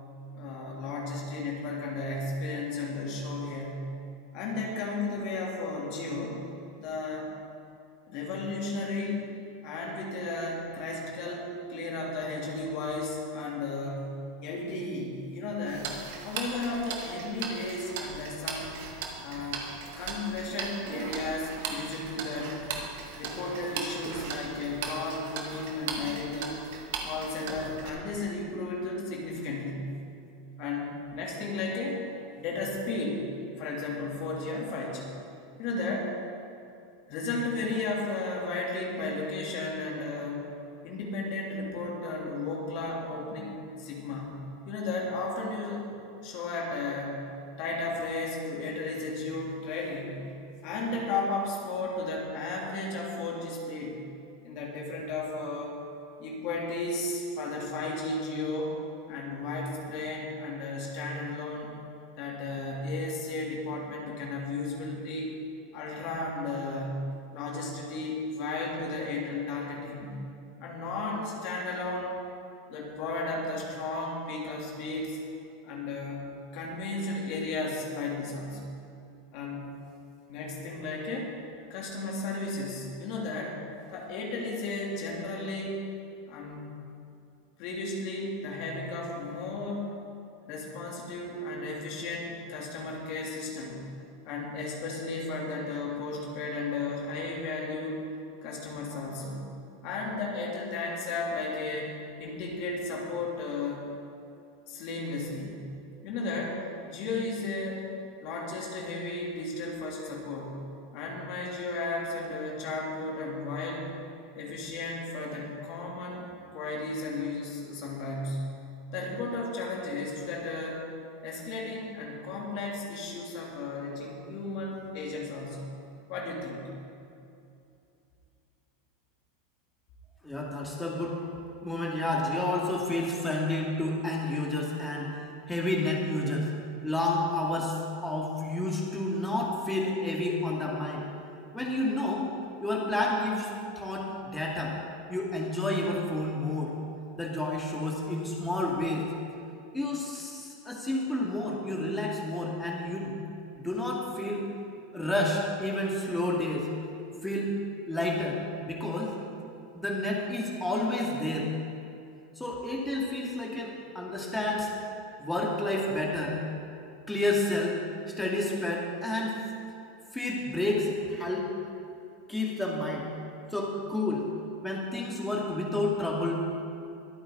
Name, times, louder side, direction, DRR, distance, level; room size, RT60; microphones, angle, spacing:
voice 1, 0.4-3.9 4.3-6.4 6.8-7.3 8.1-9.2 9.6-14.1 14.4-15.9 16.2-18.8 19.2-19.6 20.0-22.6 23.2-26.6 27.0-29.9 30.6-32.0 32.4-33.3 33.6-35.1 35.6-36.2 37.1-40.5 40.8-45.9 46.2-47.3 47.6-50.3 50.6-54.0 54.4-55.8 56.2-58.8 59.1-61.8 62.2-65.3 65.7-70.2 70.6-72.1 72.7-75.2 75.6-76.2 76.5-78.7 79.3-79.7 80.3-81.4 81.7-83.6 83.9-85.9 86.3-86.7 87.6-89.9 90.5-93.9 94.2-98.0 98.4-99.5 99.8-103.8 104.7-105.7 106.0-107.8 108.2-113.9 114.3-118.6 118.9-120.8 121.2-125.7 126.1-126.7, left 3 dB, 55° left, -2 dB, 3.0 m, -34 dB
Tick-tock, 15.7-27.9, right 5 dB, 65° right, 1.8 m, -38 dB
voice 2, 130.2-131.2 131.6-135.2 135.5-136.5 136.8-141.0 141.5-142.3 142.6-143.5 143.8-144.8 145.1-146.7 147.2-149.0 149.7-153.2 153.5-154.4 154.9-156.7 157.2-157.6 157.9-159.1 159.7-161.5 162.4-164.7 165.2-166.4 167.1-167.8 168.2-169.4 170.1-171.5 172.3-173.1 173.5-174.3 174.6-176.4, left 2 dB, 10° left, -3 dB, 2.4 m, -30 dB
22.0 x 8.8 x 3.9 m, 2.6 s
hypercardioid pair, 100°, 0 cm